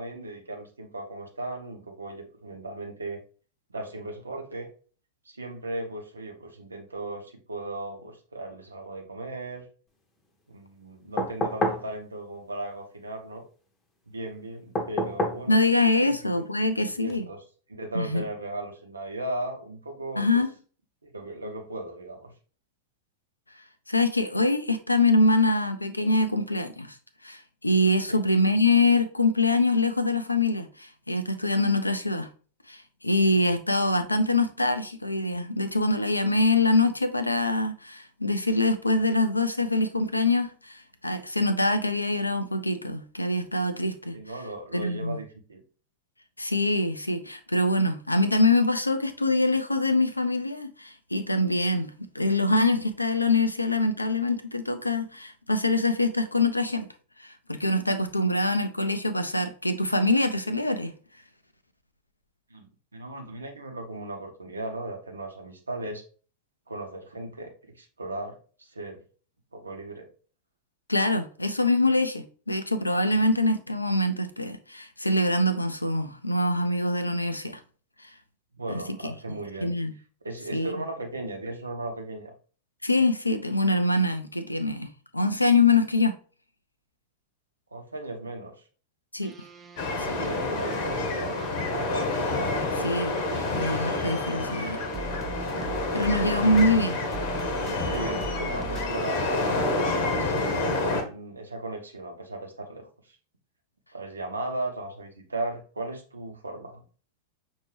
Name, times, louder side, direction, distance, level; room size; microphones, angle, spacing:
voice 1, 0.0-3.2 3.7-4.7 5.2-9.7 10.5-13.4 14.1-15.6 16.0-16.1 17.0-20.4 21.0-22.3 28.1-28.3 33.3-33.4 44.1-45.6 62.5-66.0 66.7-67.5 67.8-69.0 69.5-70.1 78.6-79.7 80.2-82.3 87.7-88.6 90.0-92.2 93.3-93.5 96.4-96.6 97.8-100.6 101.1-102.9 103.9-106.8, right 2 dB, 80° right, 0.9 m, -37 dB
sound 1, 11.2-11.9 14.7-15.5 17.1-17.2, left 1 dB, 20° left, 0.8 m, -28 dB
voice 2, 15.5-17.3 17.9-18.2 20.2-20.5 23.9-27.0 27.2-32.3 32.7-44.2 44.7-45.2 46.4-51.9 52.1-56.9 57.2-60.9 70.9-77.6 78.7-79.1 79.6-79.9 80.5-80.7 82.8-84.9 85.1-86.2 89.1-89.3 90.0-90.2 92.7-93.2 93.5-94.8 95.9-97.0, left 2 dB, 85° left, 0.5 m, -24 dB
sound 2, 89.2-99.0, right 3 dB, 20° right, 0.6 m, -41 dB
sound 3, 89.8-101.0, left 2 dB, 50° left, 0.9 m, -28 dB
5.9 x 2.7 x 3.2 m
figure-of-eight pair, 90°, 0 cm